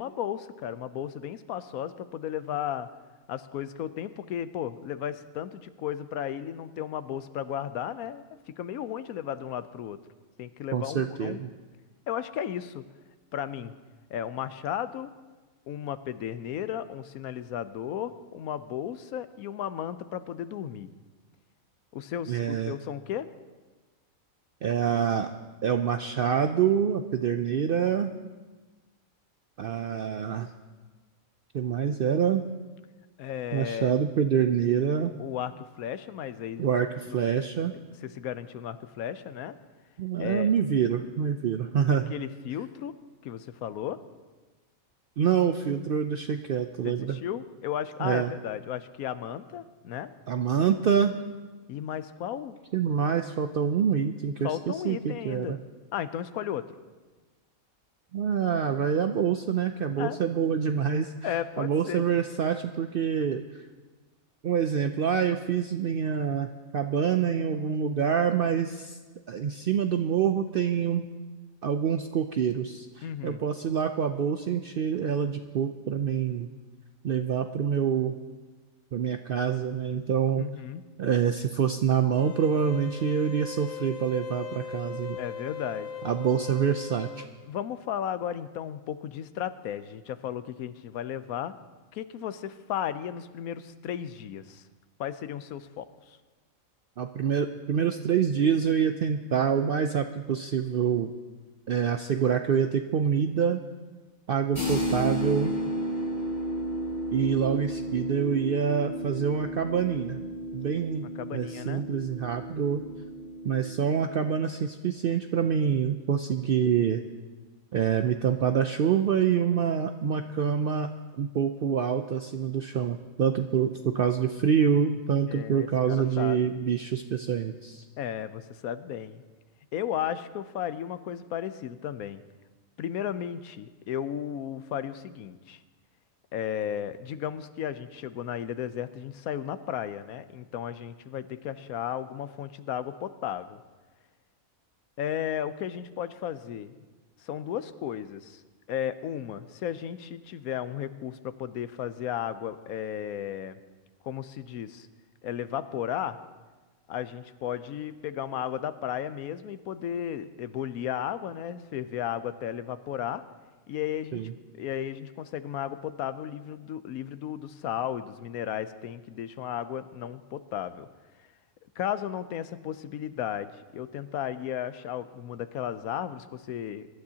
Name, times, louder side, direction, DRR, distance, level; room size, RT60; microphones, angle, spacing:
voice 1, 0.0-2.9 3.3-10.0 10.4-11.4 12.1-12.8 13.3-13.7 14.1-15.1 15.7-20.9 21.9-23.3 33.2-33.9 35.2-36.7 37.1-37.4 38.1-39.6 40.2-40.5 42.1-42.9 43.2-44.0 46.8-50.1 51.7-52.6 54.4-55.6 55.9-56.6 60.0-60.2 61.2-62.1 73.0-73.4 80.4-80.8 85.2-85.9 87.4-91.5 91.9-94.6 95.0-95.9 111.2-111.9 125.3-126.4 128.0-129.2 129.7-132.2 132.8-135.6 136.3-143.6 145.0-146.7 147.2-148.4 148.7-153.6 154.0-154.9 155.2-156.2 156.9-163.2 163.7-164.2 164.6-170.9 171.8-176.9, left 10 dB, 90° left, 12 dB, 1.1 m, -34 dB
voice 2, 10.7-11.5 22.3-22.7 24.6-25.3 25.6-28.1 29.6-30.5 31.5-32.4 33.5-35.1 36.6-37.7 40.0-42.1 45.2-47.2 48.0-48.3 50.3-51.1 52.7-55.6 58.1-63.6 64.4-66.5 66.7-69.0 69.3-71.0 71.6-76.5 77.0-78.1 78.9-80.5 81.0-85.2 86.0-87.2 97.0-101.1 101.7-103.6 104.3-105.5 107.1-110.2 110.5-111.1 111.3-112.8 113.4-117.0 117.7-120.9 121.2-127.8 164.1-164.3, right 7 dB, 70° right, 7 dB, 0.5 m, -26 dB
sound 1, 82.2-87.2, left 6 dB, 50° left, 1.3 m, -39 dB
sound 2, 104.5-114.2, equal, 15° left, 4.5 m, -33 dB
23.5 x 12.0 x 2.8 m, 1.3 s
omnidirectional pair, 1.5 m